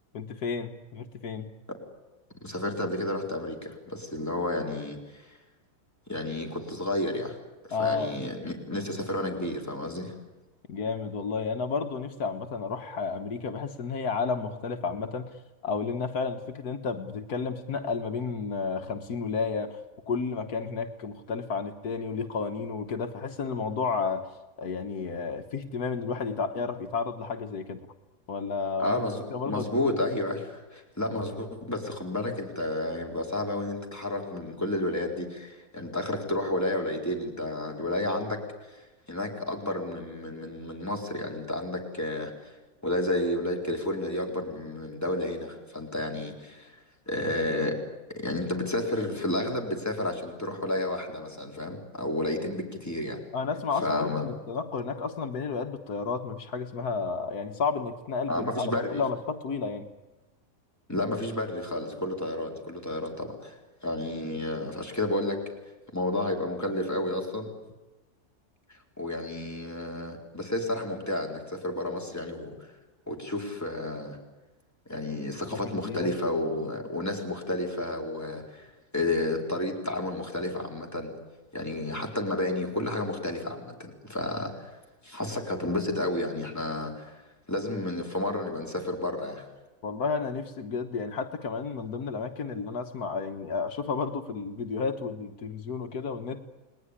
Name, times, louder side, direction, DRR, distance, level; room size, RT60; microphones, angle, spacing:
voice 1, 0.1-1.5 7.7-8.2 10.7-15.3 15.6-19.8 20.1-24.3 24.6-27.9 28.3-29.0 29.3-29.8 53.3-59.9 75.5-76.1 89.8-96.4, left 5 dB, 75° left, 7 dB, 1.8 m, -32 dB
voice 2, 2.4-5.4 6.1-7.4 7.8-10.2 28.8-38.4 38.7-38.8 39.1-42.5 42.8-46.8 47.1-47.8 48.2-53.2 53.8-54.3 58.3-59.0 60.9-65.4 65.9-67.5 68.7-72.7 73.1-74.2 74.9-78.7 78.9-81.1 81.5-84.7 85.0-87.2 87.5-89.5, left 1 dB, 10° left, 0 dB, 4.2 m, -31 dB
29.0 x 20.0 x 10.0 m, 1.1 s
omnidirectional pair, 1.7 m